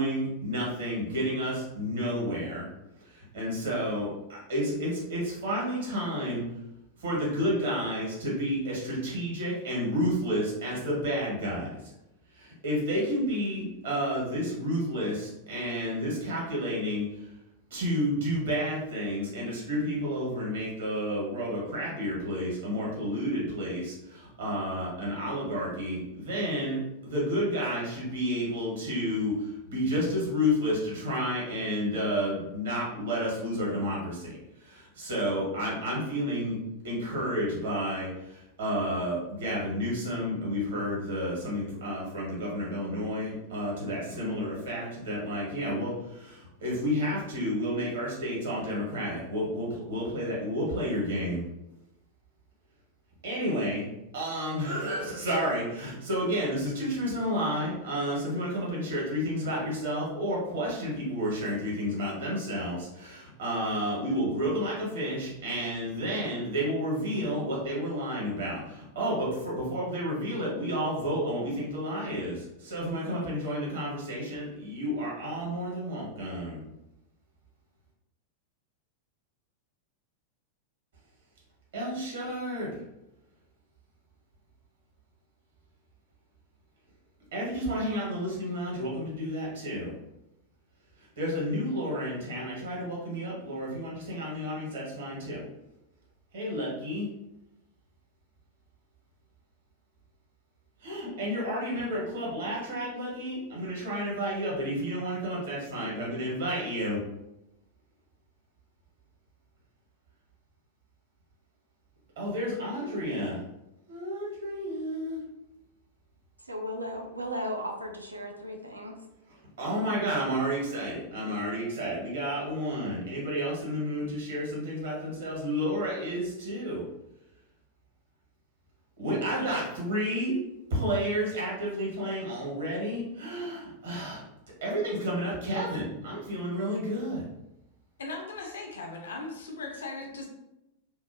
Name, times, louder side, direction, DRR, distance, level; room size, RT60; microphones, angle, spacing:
voice 1, 0.0-2.7 3.0-6.4 7.0-11.8 12.3-17.1 17.7-36.6 36.8-51.4 53.2-53.9 54.1-76.6 81.7-82.7 87.3-89.9 91.2-95.4 96.3-97.1 100.8-107.0 112.2-113.4 113.9-115.2 119.6-126.8 129.0-130.3 130.7-134.2 134.6-137.3, equal, 60° right, -5 dB, 1.2 m, -31 dB
voice 2, 116.5-119.0, equal, 80° right, 3 dB, 0.4 m, -36 dB
voice 3, 138.0-140.3, left 3 dB, 65° left, 2 dB, 0.5 m, -38 dB
2.6 x 2.5 x 2.5 m, 0.89 s
figure-of-eight pair, 90°, 0 cm